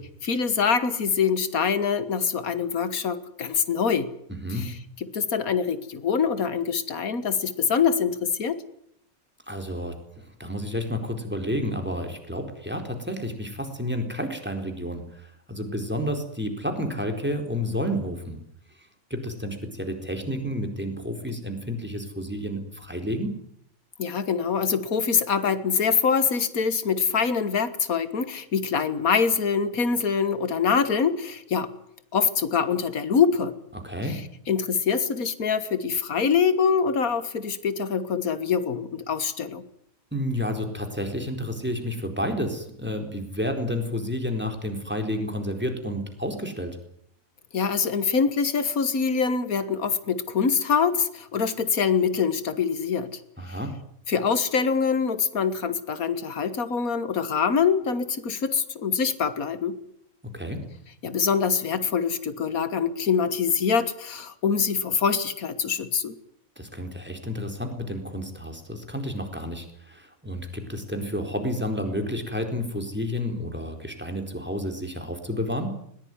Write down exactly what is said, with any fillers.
Viele sagen, sie sehen Steine nach so einem Workshop ganz neu. Mhm. Gibt es dann eine Region oder ein Gestein, das dich besonders interessiert? Also, da muss ich echt mal kurz überlegen, aber ich glaube, ja, tatsächlich, mich faszinieren Kalksteinregionen, also besonders die Plattenkalke um Solnhofen. Gibt es denn spezielle Techniken, mit denen Profis empfindliches Fossilien freilegen? Ja, genau. Also Profis arbeiten sehr vorsichtig mit feinen Werkzeugen wie kleinen Meißeln, Pinseln oder Nadeln, ja, oft sogar unter der Lupe. Okay. Interessierst du dich mehr für die Freilegung oder auch für die spätere Konservierung und Ausstellung? Hm, ja, also tatsächlich interessiere ich mich für beides. Äh, wie werden denn Fossilien nach dem Freilegen konserviert und ausgestellt? Ja, also empfindliche Fossilien werden oft mit Kunstharz oder speziellen Mitteln stabilisiert. Aha. Für Ausstellungen nutzt man transparente Halterungen oder Rahmen, damit sie geschützt und sichtbar bleiben. Okay. Ja, besonders wertvolle Stücke lagern klimatisiert, um sie vor Feuchtigkeit zu schützen. Das klingt ja echt interessant mit dem Kunsthaus. Das kannte ich noch gar nicht. Und gibt es denn für Hobbysammler Möglichkeiten, Fossilien oder Gesteine zu Hause sicher aufzubewahren?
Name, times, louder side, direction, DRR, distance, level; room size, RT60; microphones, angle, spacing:
voice 1, 0.2-4.1 4.5-4.7 5.1-8.6 24.0-31.7 32.1-33.5 34.5-39.6 47.5-53.2 53.5-53.6 54.1-59.8 61.0-66.1, left 6 dB, 90° left, 13 dB, 2.0 m, -24 dB
voice 2, 9.5-18.4 19.1-23.4 33.8-34.2 40.1-46.8 53.4-53.7 60.2-60.6 66.6-75.8, equal, 5° right, 5 dB, 4.2 m, -30 dB
20.5 x 19.5 x 9.8 m, 0.72 s
omnidirectional pair, 1.5 m